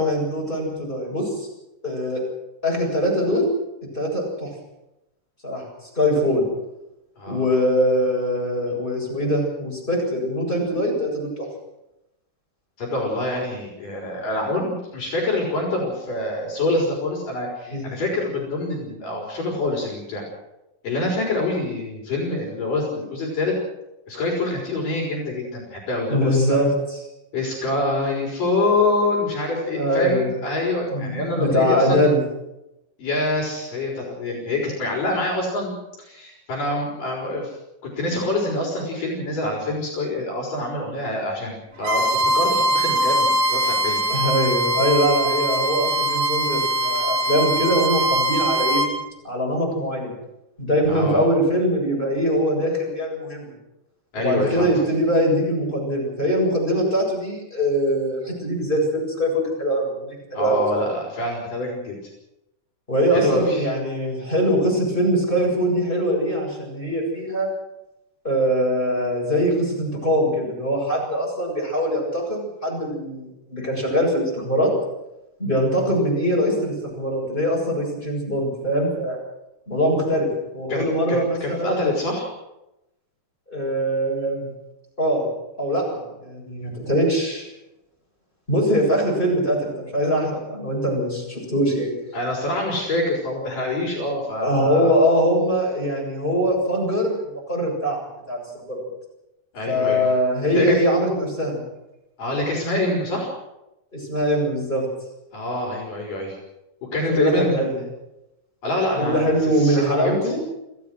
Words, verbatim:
واحد نو تايم تو داي. بص آه اخر ثلاثه دول الثلاثه تحفه بصراحه. سكاي فول آه. و واسمه ايه ده وسبكتر نو تايم تو داي الثلاثه دول تحفه. تصدق والله يعني انا عمري مش فاكر الكوانتم في سولس ده خالص. انا انا فاكر من ضمن او مش فاكر خالص البتاع اللي انا فاكر قوي الفيلم اللي هو الجزء الثالث سكاي فول كانت فيه اغنيه جامده جدا بحبها قوي بالظبط. سكاي فول مش عارف ايه فاهم. ايوه يعني انا بتاع ادل يس هي هي كانت معلقه معايا اصلا. فانا كنت ناسي خالص ان اصلا في فيلم نزل على فيلم سكاي اصلا عمل اغنيه عشان فافتكرت في الاخر بجد اتفرجت على الفيلم. ايوه ايوه لا هي هو اصلا في كل افلام وكده هم محافظين على ايه على نمط معين. دايما في اول الفيلم بيبقى ايه هو داخل يعمل مهمه وبعد كده يبتدي بقى يديك المقدمه. فهي المقدمه بتاعته دي الحته دي بالذات فيلم سكاي فول كانت حلوه قوي. اه لا فعلا كانت جدا. وهي اصلا يعني حلو قصه فيلم سكاي فول دي حلوه ليه عشان هي فيها آه زي قصه انتقام كده اللي هو حد اصلا بيحاول ينتقم حد اللي كان شغال في الاستخبارات بينتقم من ايه رئيس الاستخبارات اللي هي اصلا رئيس جيمس بوند فاهم. موضوع مختلف. هو كل مره كانت اتقتلت صح؟ اه او لا يعني ما اتقتلتش. بص هي في اخر الفيلم اتقتلت مش عايز احرق لو انت مش شفتوش يعني. انا الصراحه مش فاكر فما تحرقليش. اه ف هو اه هما يعني هو فجر المقر بتاعه بتاع الاستخبارات. ايوه هي هي عملت نفسها. اه اللي كان اسمها ام صح؟ اسمها ام بالظبط. اه ايوه ايوه ايوه وكانت تقريبا لا لا انا حلو من حلاوته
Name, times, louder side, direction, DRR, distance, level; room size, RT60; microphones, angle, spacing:
voice 1, 0.0-1.5 1.8-2.2 2.6-3.5 3.9-4.5 5.4-6.5 7.3-11.5 17.7-17.8 26.1-27.0 29.7-30.3 30.9-32.2 44.1-48.8 49.2-50.1 50.6-53.5 54.2-60.8 62.9-67.5 68.2-74.7 75.4-79.2 79.7-81.8 83.5-84.5 85.0-85.3 85.6-87.5 88.5-91.9 94.4-98.8 99.7-101.6 103.9-104.8 107.1-107.7 109.0-110.4, equal, 15° left, -2 dB, 7.6 m, -22 dB
voice 2, 7.2-7.5 12.8-20.2 20.8-23.5 24.1-26.7 27.3-32.0 33.0-35.7 36.0-37.6 37.8-44.0 50.9-51.2 54.1-54.7 60.3-62.0 63.1-63.6 80.7-82.3 92.1-94.9 99.5-100.0 100.5-100.8 102.2-103.3 105.3-106.4 106.9-107.8 108.6-110.3, left 2 dB, 75° left, -2 dB, 5.9 m, -25 dB
Bowed string instrument, 41.8-48.9, right 1 dB, 70° right, 4.3 m, -22 dB
28.0 x 15.5 x 6.3 m, 0.92 s
omnidirectional pair, 3.8 m